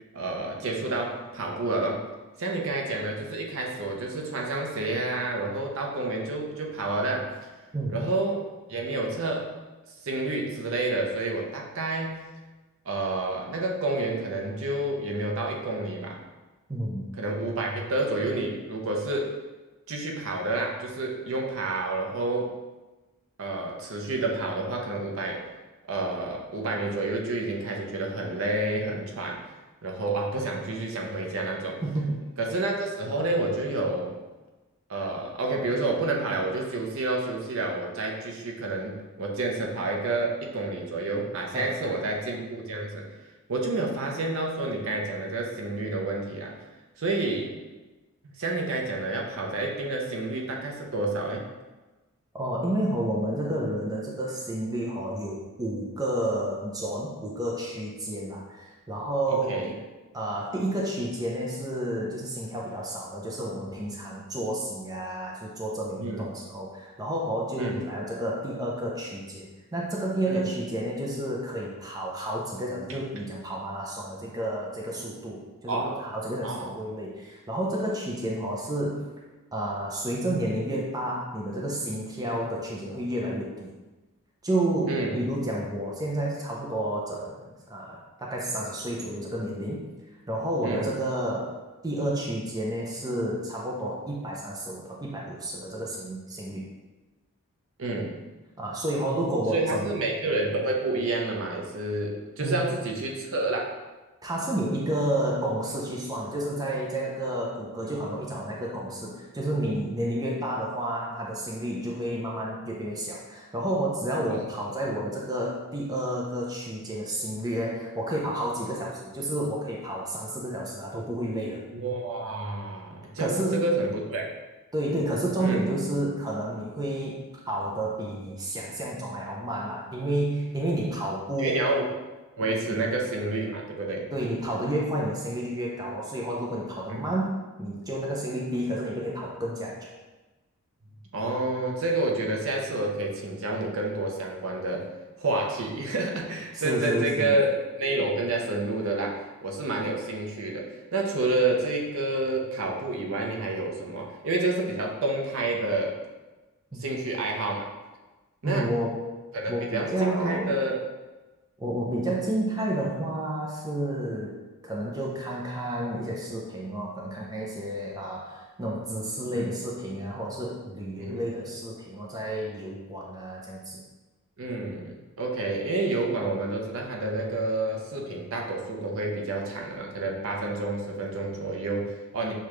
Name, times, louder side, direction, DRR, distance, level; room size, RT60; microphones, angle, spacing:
voice 1, 0.1-2.0 2.4-7.3 7.9-8.4 8.7-9.5 10.0-12.2 12.9-16.2 17.2-19.4 19.9-22.5 23.4-25.4 25.9-29.4 29.8-31.8 32.4-34.1 34.9-43.1 43.5-46.5 47.0-47.5 48.4-51.4 59.3-59.7 66.0-66.3 67.6-67.8 70.3-70.5 75.7-76.0 76.4-76.7 84.9-85.2 90.6-90.9 97.8-98.2 99.5-103.8 107.8-107.9 114.3-114.4 114.7-114.9 121.7-124.3 125.4-125.6 131.4-131.9 132.4-134.1 136.9-137.1 141.1-144.9 145.2-150.7 150.9-155.9 156.8-157.7 158.4-158.7 159.3-160.8 169.3-169.4 171.0-171.2 174.4-182.3, right 2 dB, 60° right, 0 dB, 0.7 m, -29 dB
voice 2, 16.7-17.1 31.8-32.1 41.5-42.0 52.3-59.6 60.1-79.1 79.5-83.7 84.4-89.8 90.3-91.5 91.8-96.7 98.6-99.9 102.4-102.6 104.2-121.7 123.2-123.7 124.7-131.7 132.7-132.8 134.1-139.9 146.5-147.4 156.7-156.8 158.4-159.1 159.5-160.5 161.6-173.8, right 1 dB, 15° right, -3 dB, 0.5 m, -30 dB
6.6 x 2.3 x 3.0 m, 1.2 s
head